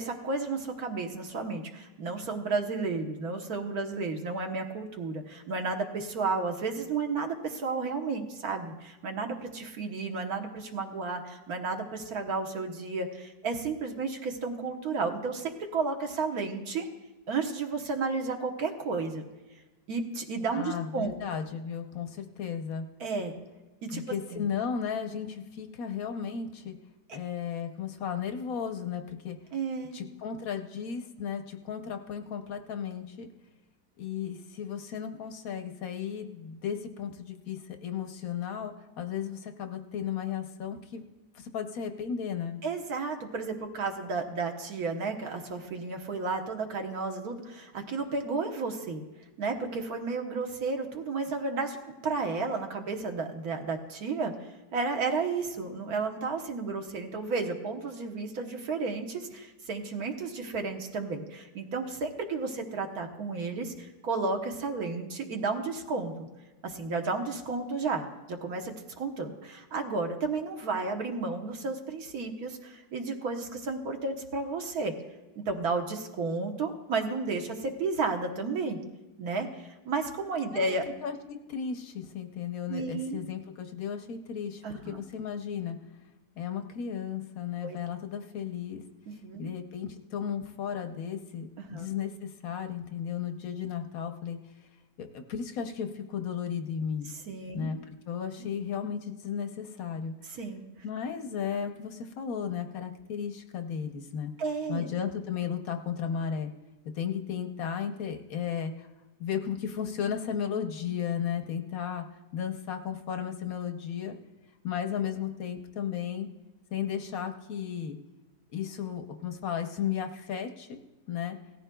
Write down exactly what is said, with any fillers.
essa coisa na sua cabeça, na sua mente. Não são brasileiros, não são brasileiros, não é a minha cultura, não é nada pessoal. Às vezes não é nada pessoal realmente, sabe? Não é nada para te ferir, não é nada para te magoar, não é nada para estragar o seu dia. É simplesmente questão cultural. Então sempre coloca essa lente antes de você analisar qualquer coisa. E, e dá um ah, desponto. Verdade, viu? Com certeza. É. E tipo Porque assim, senão, né, a gente fica realmente... É, como se fala, nervoso, né? Porque é. te contradiz, né? Te contrapõe completamente. E se você não consegue sair desse ponto de vista emocional, às vezes você acaba tendo uma reação que você pode se arrepender, né? Exato. Por exemplo, o caso da, da tia, né? A sua filhinha foi lá, toda carinhosa, tudo. Aquilo pegou em você, né? Porque foi meio grosseiro, tudo. Mas, na verdade, para ela, na cabeça da, da, da tia, era, era isso. Ela não estava sendo grosseira. Então, veja, pontos de vista diferentes, sentimentos diferentes também. Então, sempre que você tratar com eles, coloca essa lente e dá um desconto. Assim, já dá um desconto já, já começa te descontando. Agora, também não vai abrir mão dos seus princípios e de coisas que são importantes para você. Então, dá o desconto, mas não deixa ser pisada também, né? Mas como a ideia... Eu achei triste, você entendeu? E... Esse exemplo que eu te dei, eu achei triste, uhum. porque você imagina, é uma criança, né? Vai lá toda feliz, uhum. e de repente toma um fora desse, uhum. desnecessário, entendeu? No dia de Natal, eu falei... Por isso que eu acho que ficou dolorido em mim, Sim. né? Porque eu achei realmente desnecessário. Sim. Mas é o que você falou, né? A característica deles, né? É. Não adianta eu também lutar contra a maré. Eu tenho que tentar é, ver como que funciona essa melodia, né? Tentar dançar conforme essa melodia, mas ao mesmo tempo também sem deixar que isso, como se fala, isso me afete, né?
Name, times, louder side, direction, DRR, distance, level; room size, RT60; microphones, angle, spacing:
voice 1, 0.0-16.9 17.3-19.2 19.9-21.1 23.0-23.3 23.8-24.0 24.3-24.4 29.5-30.0 42.6-49.0 49.4-51.8 52.0-66.3 66.6-74.9 75.5-78.8 79.2-80.9 82.7-83.2 84.6-85.0 87.6-87.8 89.1-89.5 91.6-91.9 97.3-97.7 98.4-98.5 100.3-100.6 104.4-104.9, right 4 dB, 60° right, 3 dB, 1.5 m, -32 dB
voice 2, 20.5-22.9 23.9-26.8 27.1-29.4 29.9-33.3 34.0-41.1 41.3-42.6 80.5-80.8 81.0-85.8 86.4-88.8 89.4-94.4 95.0-97.1 97.5-100.1 100.8-104.3 104.7-106.5 106.9-108.9 109.2-112.0 112.3-114.2 114.6-116.3 116.7-118.0 118.5-120.8 121.1-121.4, left 8 dB, 60° left, 6 dB, 1.1 m, -34 dB
17.5 x 13.5 x 2.3 m, 1.2 s
omnidirectional pair, 2.0 m